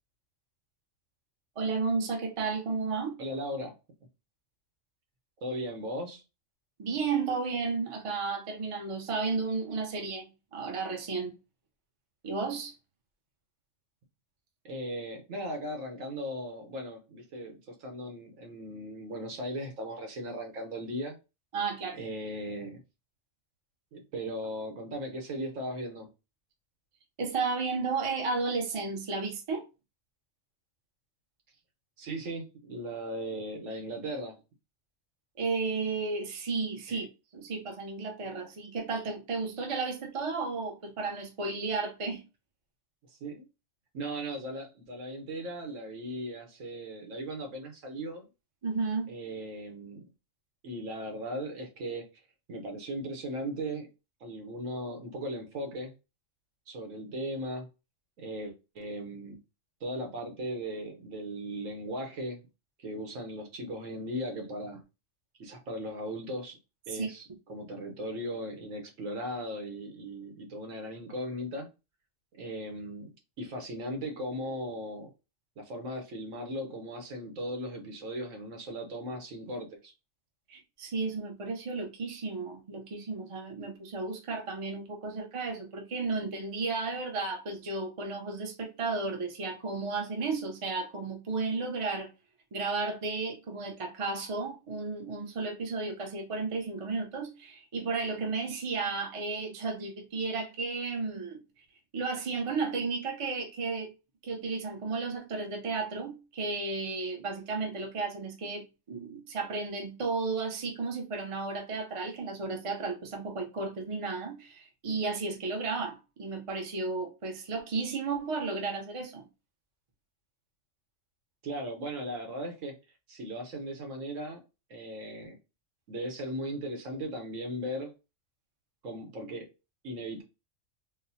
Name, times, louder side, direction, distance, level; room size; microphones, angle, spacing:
voice 1, 1.6-3.2 6.8-11.3 12.2-12.7 21.5-22.0 27.2-29.7 35.4-42.3 48.6-49.2 67.0-67.1 80.5-92.1 92.5-101.4 101.9-103.9 104.2-119.2, right 4 dB, 35° right, 0.5 m, -33 dB
voice 2, 3.2-3.7 5.4-6.2 14.6-21.2 21.9-22.8 23.9-26.1 32.0-34.4 36.9-37.0 43.2-43.5 43.9-48.3 49.1-50.1 50.6-52.1 52.5-53.9 54.2-55.9 56.7-57.7 58.2-59.4 59.8-62.4 62.8-64.8 65.4-66.6 66.9-71.7 72.4-75.1 75.6-79.9 121.4-122.8 123.1-124.4 124.7-125.4 125.9-127.9 128.8-129.5 129.8-130.2, equal, 70° right, 1.2 m, -37 dB
3.9 x 2.1 x 2.6 m
omnidirectional pair, 1.4 m